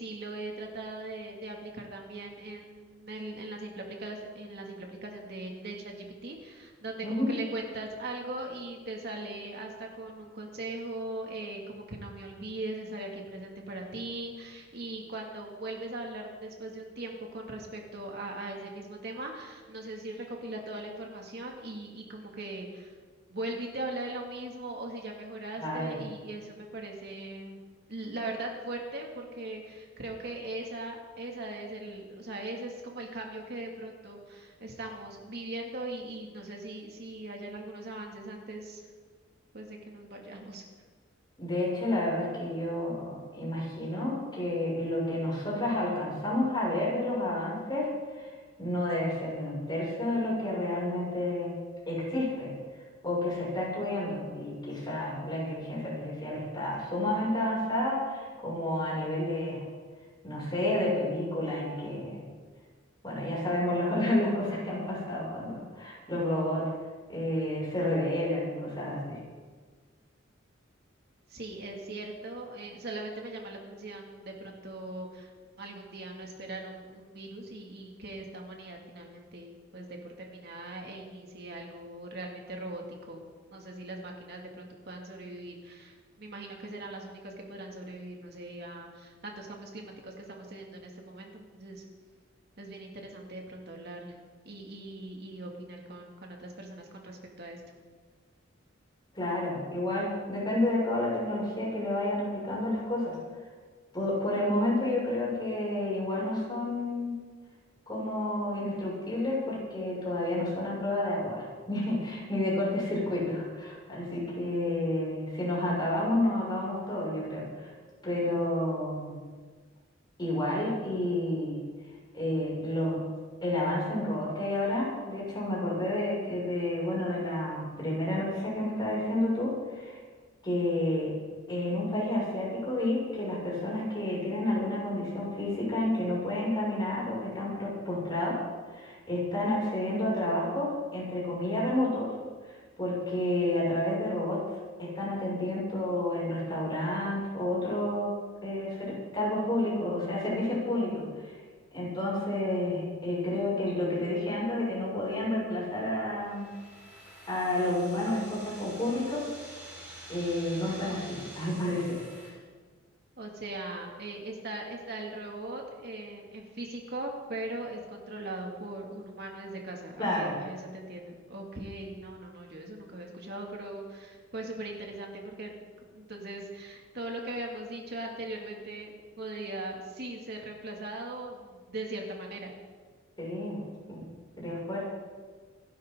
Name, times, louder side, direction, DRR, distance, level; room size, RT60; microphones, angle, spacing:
voice 1, 0.0-22.9 23.3-27.6 27.9-38.8 39.5-40.6 71.3-75.3 75.6-91.8 92.6-94.2 94.4-97.6 163.2-175.6 175.9-182.5, right 2 dB, 55° right, 0 dB, 2.5 m, -40 dB
voice 2, 25.6-26.0 41.4-48.3 48.6-51.5 51.9-52.5 53.0-59.6 60.2-62.2 63.0-66.6 67.1-69.2 99.1-103.2 103.9-107.2 107.9-117.7 118.0-119.1 120.2-121.6 122.1-123.0 123.4-130.0 130.4-131.1 131.5-138.4 138.7-142.1 142.8-144.4 144.8-148.1 148.4-151.4 151.7-156.5 157.3-159.2 160.1-162.0 170.0-170.3 183.2-183.6 183.9-184.0 184.4-184.9, left 1 dB, 25° left, -5 dB, 6.5 m, -30 dB
sound 1, 156.2-162.3, right 1 dB, 10° right, 6.2 m, -48 dB
27.5 x 12.0 x 3.9 m, 1.5 s
head